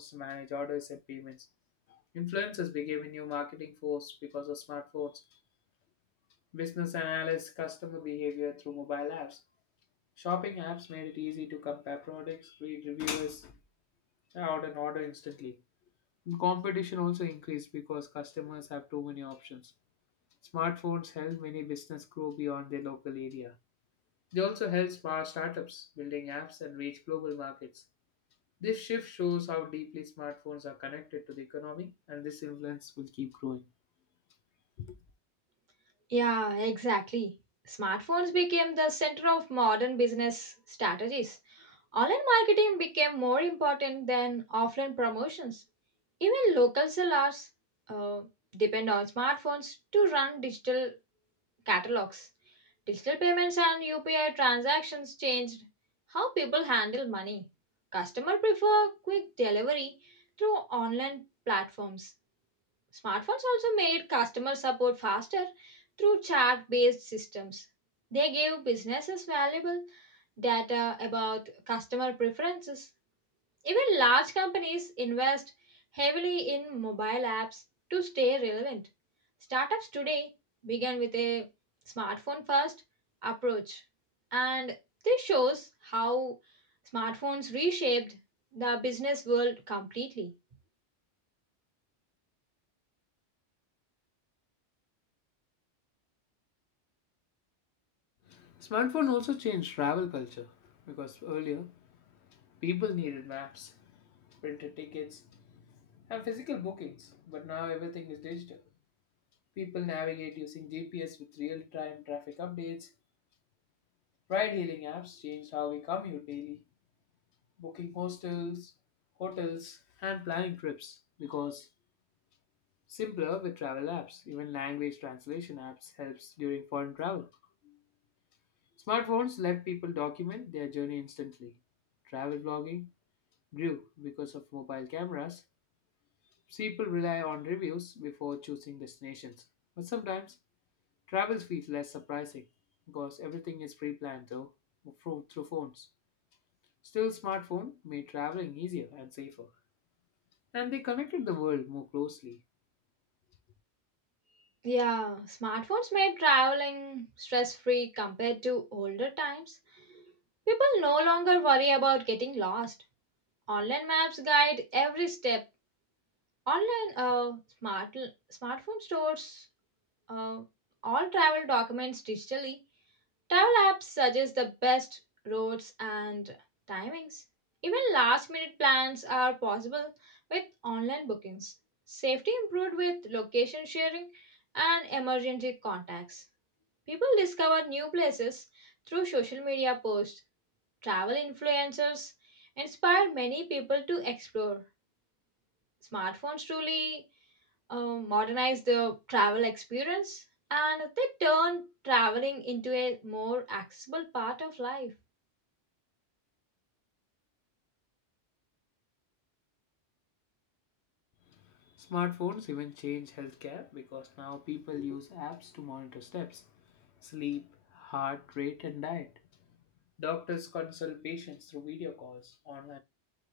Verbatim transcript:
manage orders and payments. Influencers became a new marketing force because of smartphones. Business analyze customer behavior through mobile apps. Shopping apps made it easy to compare products, read reviews, out and order instantly. Competition also increased because customers have too many options. Smartphones help many business grow beyond their local area. They also help smart startups building apps and reach global markets. This shift shows how deeply smartphones are connected to the economy, and this influence will keep growing. Yeah, exactly. Smartphones became the center of modern business strategies. Online marketing became more important than offline promotions. Even local sellers uh, depend on smartphones to run digital catalogs. Digital payments and U P I transactions changed how people handle money. Customers prefer quick delivery through online platforms. Smartphones also made customer support faster through chat based systems. They gave businesses valuable data about customer preferences. Even large companies invest heavily in mobile apps to stay relevant. Startups today begin with a smartphone first approach, and this shows how smartphones reshaped the business world completely. Smartphone also changed travel culture because earlier people needed maps, printed tickets, and physical bookings, but now everything is digital. People navigate using G P S with real time traffic updates. Ride hailing apps changed how we commute daily, booking hostels, hotels, and planning trips because simpler with travel apps. Even language translation apps helps during foreign travel. Smartphones let people document their journey instantly. Travel vlogging grew because of mobile cameras. People rely on reviews before choosing destinations. But sometimes travel feels less surprising because everything is pre-planned though through, through phones. Still, smartphone made traveling easier and safer, and they connected the world more closely. Yeah, smartphones made traveling stress free compared to older times. People no longer worry about getting lost. Online maps guide every step. Online uh, smart smartphone stores uh, all travel documents digitally. Travel apps suggest the best routes and timings. Even last minute plans are possible with online bookings. Safety improved with location sharing and emergency contacts. People discover new places through social media posts. Travel influencers inspire many people to explore. Smartphones truly um, modernize the travel experience and they turn traveling into a more accessible part of life. Smartphones even change healthcare because now people use apps to monitor steps, sleep, heart rate, and diet. Doctors consult patients through video calls online.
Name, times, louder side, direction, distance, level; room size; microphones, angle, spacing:
voice 1, 0.0-1.4 2.1-5.2 6.5-9.4 10.2-13.5 14.3-15.5 16.3-19.6 20.5-23.5 24.3-27.8 28.6-33.6 34.8-34.9 98.3-100.5 100.9-101.7 102.6-103.8 104.4-105.4 106.1-108.6 109.6-112.9 114.3-116.6 117.6-118.7 119.2-121.7 122.9-127.3 128.9-131.5 132.1-132.9 133.5-135.4 136.5-139.4 139.8-140.3 141.1-142.5 142.9-144.5 144.8-145.9 146.9-149.5 150.5-152.4 211.8-216.4 217.0-217.5 217.7-219.1 220.0-222.8, left 9 dB, 70° left, 0.9 m, -36 dB
voice 2, 36.1-37.3 37.7-40.5 40.8-45.6 46.2-47.5 47.9-48.3 48.5-51.0 51.7-52.3 52.9-55.6 56.1-57.4 57.9-59.9 60.4-61.2 61.5-62.1 63.0-67.6 68.1-69.9 70.4-71.4 71.7-72.9 73.6-75.4 75.9-77.6 77.9-78.8 79.5-80.3 80.6-81.5 82.0-82.7 83.2-83.8 84.3-84.8 85.0-86.3 86.9-88.2 88.5-90.3 154.6-159.5 160.5-162.7 163.5-165.4 166.5-168.1 168.4-169.4 170.1-170.4 170.8-172.6 173.3-174.9 175.2-176.4 176.7-177.2 177.6-179.9 180.3-181.5 181.9-184.1 184.5-186.2 186.9-188.4 188.9-190.2 190.8-192.1 192.6-194.6 195.9-197.0 197.7-200.2 200.5-204.9, right 2 dB, 45° right, 1.0 m, -29 dB
5.3 x 2.6 x 3.1 m
omnidirectional pair, 1.2 m